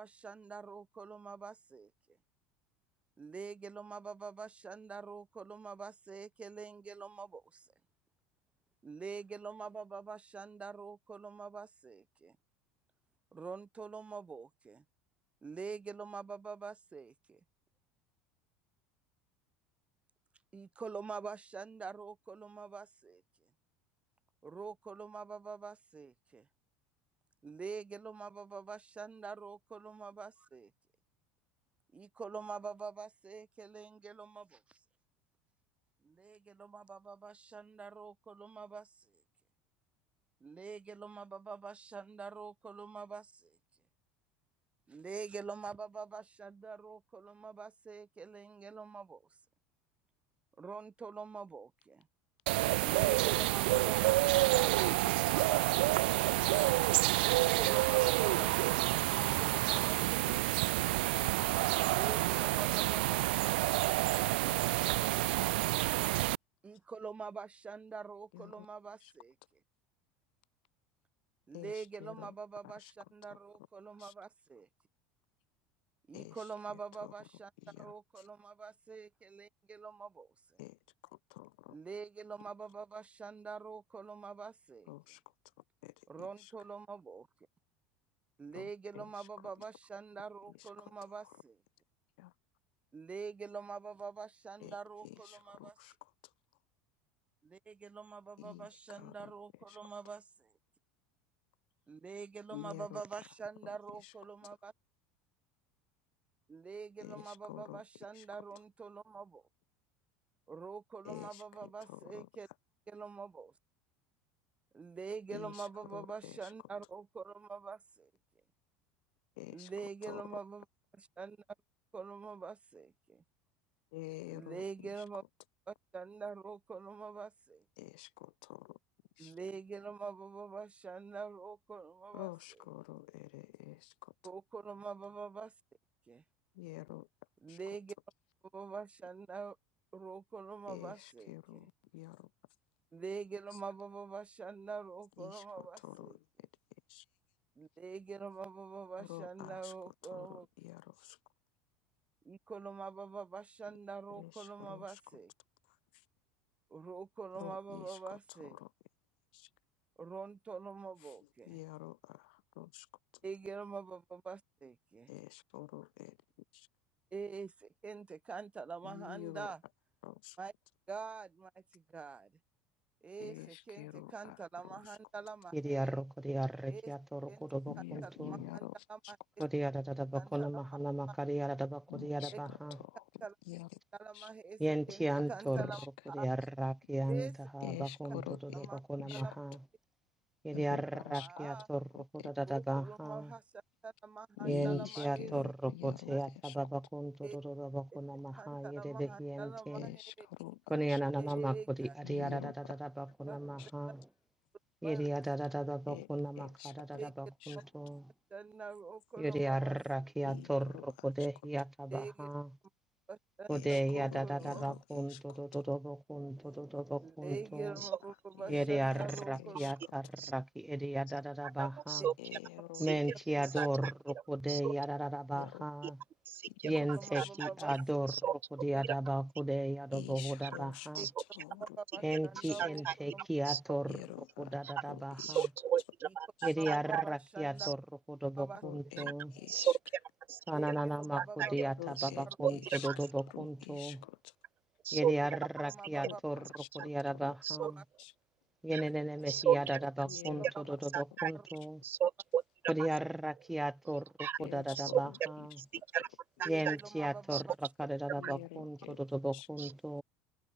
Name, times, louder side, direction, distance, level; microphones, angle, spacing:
voice 1, 0.0-1.9 3.2-7.7 8.8-12.4 13.3-14.8 15.4-17.4 20.5-23.2 24.4-26.5 27.4-30.7 31.9-34.8 36.0-39.1 40.4-43.6 44.9-49.2 50.6-52.1 52.8-56.1 57.3-60.7 61.8-63.8 66.6-69.3 71.5-74.7 76.1-77.5 77.8-80.3 81.7-84.9 86.1-87.3 88.4-91.6 92.9-95.8 97.4-100.5 101.9-104.7 106.5-109.4 110.5-112.5 112.9-113.5 114.7-118.1 119.5-120.6 120.9-121.4 121.9-123.2 124.3-125.2 125.7-127.6 129.2-132.3 134.2-135.5 136.1-136.2 137.4-138.0 138.5-139.6 139.9-141.7 142.9-146.2 147.6-150.5 152.2-155.3 156.7-158.6 160.0-161.6 163.2-165.1 167.1-169.6 170.4-170.5 170.9-172.3 173.0-175.9 176.7-176.9 177.3-177.5 178.0-179.2 180.1-180.7 182.3-182.4 183.2-183.3 184.0-184.6 184.9-186.3 187.1-187.3 188.5-188.8 189.1-189.3 190.9-191.7 192.5-195.5 196.1-196.2 197.2-197.4 198.4-200.3 201.2-201.9 203.3-203.4 204.8-205.1 207.0-207.1 208.3-209.8 211.9-212.3 213.1-214.7 217.0-219.7 223.4-223.5 227.0-227.8 228.7-228.8 231.0-231.1 231.8-233.3 236.6-237.7 238.4-238.6 240.5-241.7 242.3-242.4 245.6-246.2 247.8-247.9 249.5-249.6 250.5-250.6 251.3-251.4 256.4-257.6, right 5 dB, 25° right, 5.6 m, -46 dB
sound 1, 52.5-66.4, right 19 dB, 80° right, 0.6 m, -29 dB
voice 2, 57.4-57.8 58.4-58.5 60.2-60.6 61.0-61.1 64.5-65.7 66.1-66.2 68.3-68.7 69.0-69.1 71.5-72.3 72.8-72.9 74.0-74.1 76.1-76.4 77.0-77.1 77.6-77.9 80.6-80.8 81.3-81.8 84.9-85.2 85.8-85.9 86.4-86.5 88.5-89.3 92.2-92.3 94.6-94.7 95.0-96.1 98.4-99.3 99.7-99.8 102.5-103.0 104.0-104.1 107.0-107.8 108.1-108.2 111.0-112.3 115.3-115.7 115.9-116.4 119.4-119.7 120.1-120.2 123.9-124.6 127.8-128.8 129.2-129.3 132.1-134.1 136.6-137.1 137.5-137.6 140.7-142.3 145.2-146.2 146.9-147.0 149.0-149.7 150.1-151.2 154.1-155.0 157.3-158.0 158.6-158.7 159.3-159.5 161.5-162.9 165.1-166.2 166.5-166.7 168.8-169.5 170.0-170.4 173.2-174.4 174.6-174.7 177.7-178.8 179.0-179.1 181.9-182.6 182.8-183.0 183.5-183.7 184.1-184.3 185.6-185.9 187.6-188.7 189.0-189.2 190.5-191.3 192.0-192.1 194.4-196.2 196.4-196.6 199.7-200.6 200.9-201.0 202.0-202.8 203.6-203.7 205.9-206.1 206.4-207.0 207.4-207.6 210.2-210.8 213.5-214.8 215.1-215.4 218.4-219.0 219.4-219.7 222.2-222.8 223.5-223.6 225.3-225.7 226.5-226.8 227.2-227.3 229.9-231.1 231.3-231.6 232.4-232.6 233.9-234.6 234.9-235.5 236.4-236.5 238.6-239.8 241.8-243.1 243.3-244.3 246.0-246.9 247.2-247.3 248.0-248.1 250.0-250.5 254.4-255.0 258.2-259.0 259.3-259.5, left 22 dB, 75° left, 2.3 m, -48 dB
voice 3, 175.5-178.4 179.4-182.8 184.6-185.7 186.1-189.6 190.4-193.3 194.4-199.9 200.7-204.0 204.8-208.0 209.2-212.5 213.5-217.8 218.5-222.1 222.8-226.0 226.6-228.1 228.5-231.1 232.0-234.0 234.4-235.4 236.4-237.8 238.1-239.3 240.5-244.0 244.9-246.4 246.7-247.8 248.6-251.8 252.7-255.6 256.5-257.5 257.8-260.0, right 1 dB, 5° right, 5.7 m, -36 dB
voice 4, 221.6-222.1 222.7-222.9 223.6-223.9 224.5-224.7 226.3-226.7 227.1-227.5 228.1-228.3 230.9-231.1 232.6-232.9 233.4-233.6 234.6-234.7 235.2-236.3 236.7-237.0 237.6-237.7 239.5-239.8 240.3-240.4 240.7-240.8 241.2-241.5 242.0-242.1 242.4-243.0 244.8-245.1 247.4-247.7 248.7-248.8 249.3-249.8 250.1-250.2 250.9-251.3 251.8-252.4 254.2-254.4 254.7-255.3 255.9-256.1 256.4-256.8 257.3-257.4 258.2-258.3 259.6-259.7, right 10 dB, 40° right, 3.0 m, -34 dB
supercardioid pair, 95°, 5 cm